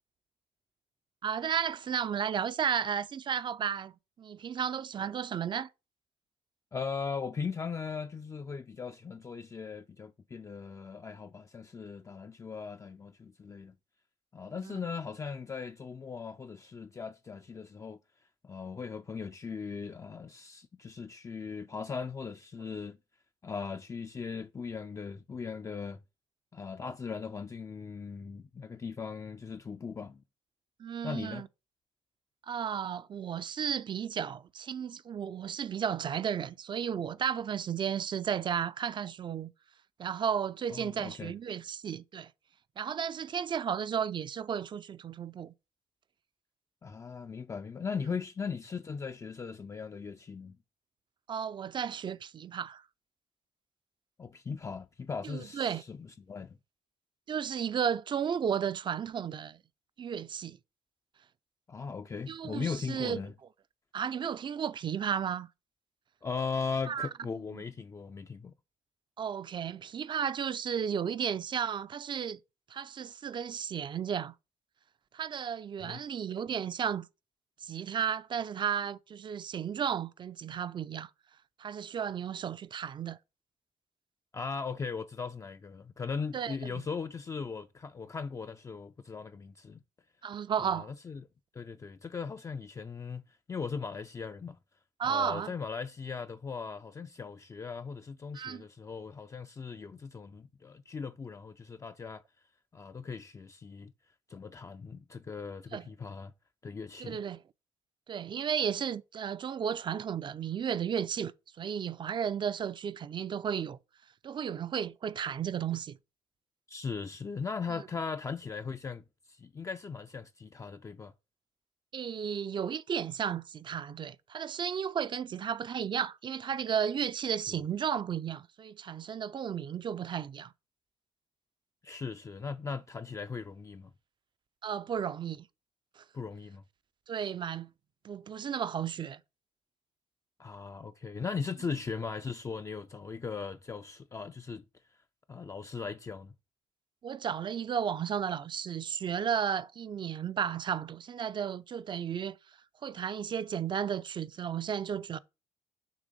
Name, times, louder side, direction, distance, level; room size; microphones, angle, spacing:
voice 1, 1.2-5.7 14.6-14.8 30.8-31.5 32.5-39.5 40.0-42.3 42.8-45.5 51.3-52.8 55.2-55.8 57.3-59.6 60.0-60.6 62.3-63.2 63.9-65.5 66.9-67.1 67.5-67.6 69.2-72.4 72.7-74.3 75.1-77.1 77.6-81.1 81.6-83.2 86.3-86.7 90.2-90.9 95.0-95.5 98.3-98.6 105.7-105.8 107.0-107.4 108.1-111.3 111.6-113.8 114.2-116.0 117.7-117.8 121.9-130.5 134.6-135.5 136.0-136.1 137.1-137.7 138.0-139.2 147.0-152.4 152.8-155.2, right 8 dB, 40° right, 0.4 m, -33 dB
voice 2, 6.7-13.7 14.3-18.0 18.4-23.0 23.4-26.0 26.5-30.2 31.0-31.5 40.7-41.3 46.8-50.6 54.2-56.6 61.7-63.3 66.2-68.5 75.8-76.0 84.3-89.8 90.6-91.2 91.5-93.2 93.5-94.6 95.0-102.2 102.7-103.9 104.3-106.3 106.6-107.2 116.7-121.1 127.5-127.6 131.8-133.9 136.1-136.6 140.4-144.6 145.3-146.3, left 5 dB, 25° left, 0.3 m, -39 dB
6.2 x 3.4 x 5.2 m
cardioid pair, 90°, 12 cm